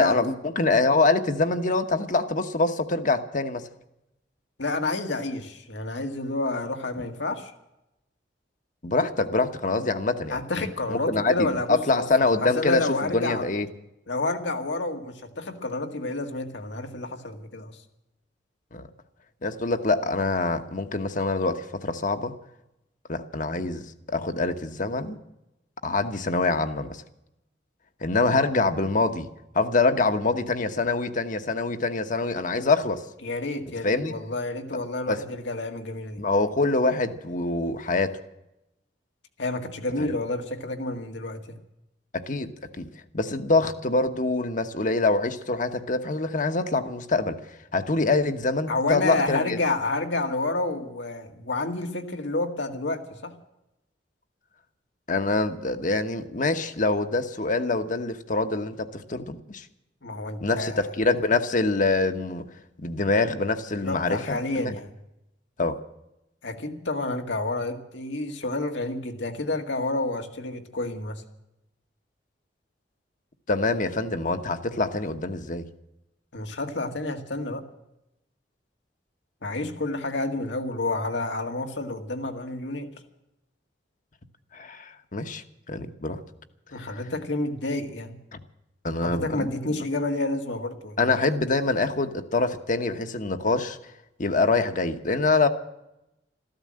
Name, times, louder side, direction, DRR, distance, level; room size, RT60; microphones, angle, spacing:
voice 1, 0.0-3.6 8.8-10.4 10.9-13.7 18.7-18.9 19.4-22.3 23.1-23.8 24.1-25.2 25.8-27.0 28.0-29.3 29.5-33.0 33.8-34.1 34.7-34.8 35.1-35.2 36.2-38.1 40.0-40.1 42.1-42.5 42.8-42.9 43.1-49.6 55.1-59.6 60.4-62.4 62.8-64.7 65.6-65.8 73.5-75.7 84.5-86.2 88.8-89.6 91.0-93.8 94.2-95.5, left 3 dB, 45° left, 8 dB, 1.1 m, -25 dB
voice 2, 4.6-7.5 10.3-13.5 14.1-17.8 33.2-36.2 39.4-41.6 48.7-53.3 60.0-60.8 63.7-64.9 66.4-71.2 76.3-77.6 79.4-82.9 86.7-88.2 89.0-91.1, left 2 dB, 90° left, 4 dB, 1.9 m, -29 dB
14.0 x 13.0 x 7.6 m, 0.88 s
head